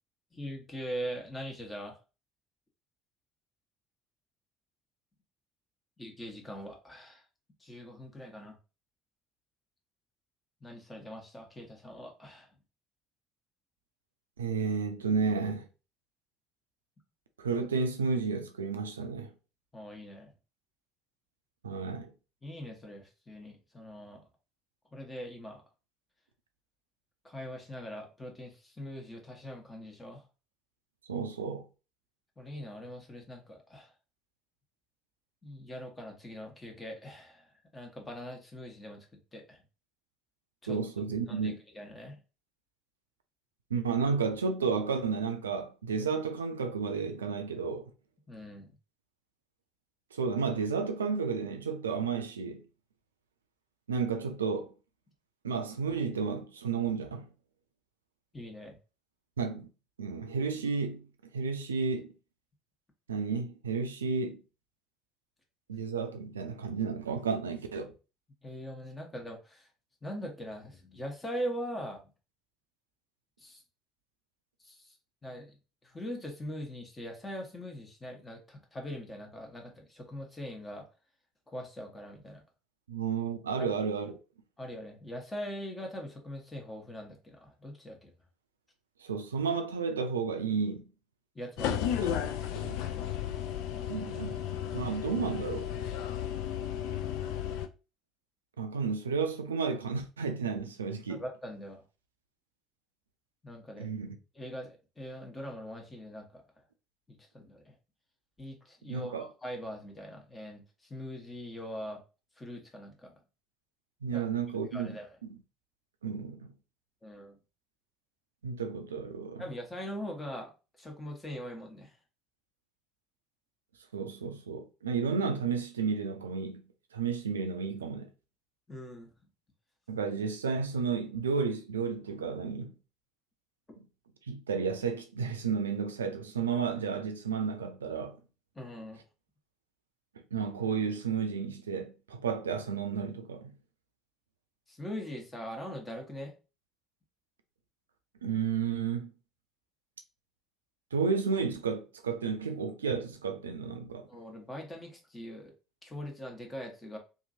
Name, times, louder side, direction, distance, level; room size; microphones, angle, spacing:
voice 1, 0.3-2.0 6.0-7.2 7.6-8.5 10.6-12.5 19.7-20.3 22.4-24.2 24.9-25.6 27.2-30.3 32.4-33.9 35.4-39.1 39.3-39.6 40.6-40.8 41.3-42.2 48.3-48.8 58.3-58.8 68.4-69.7 70.0-72.0 73.4-73.6 74.6-75.0 75.2-80.8 81.5-82.4 83.6-83.7 84.6-88.1 91.3-92.0 101.1-101.8 103.4-103.9 104.3-106.4 107.1-107.7 108.4-112.0 112.4-113.2 114.1-114.2 114.6-115.1 117.0-117.4 119.4-120.5 120.8-122.0 128.7-129.1 138.5-139.0 144.7-146.3 154.1-155.5 155.8-157.0, equal, 20° left, 1.0 m, -42 dB
voice 2, 14.4-15.7 17.4-19.3 21.6-22.1 31.1-31.6 40.7-41.6 43.7-47.9 50.1-52.6 53.9-54.7 55.4-57.3 59.4-59.7 60.0-61.0 61.3-62.1 63.1-64.4 65.7-67.9 82.9-84.1 89.0-90.8 92.0-92.1 92.6-92.8 93.9-94.4 94.7-95.6 98.6-101.2 103.8-104.2 108.9-109.3 114.0-114.9 115.3-115.4 116.0-116.5 118.4-119.4 123.9-126.6 126.9-128.1 129.9-132.7 134.3-138.2 140.3-143.5 148.2-149.1 150.9-154.1, right 5 dB, 80° right, 0.3 m, -32 dB
sound 1, 91.6-97.7, left 9 dB, 65° left, 0.3 m, -34 dB
2.8 x 2.5 x 2.6 m
figure-of-eight pair, 60°, 0 cm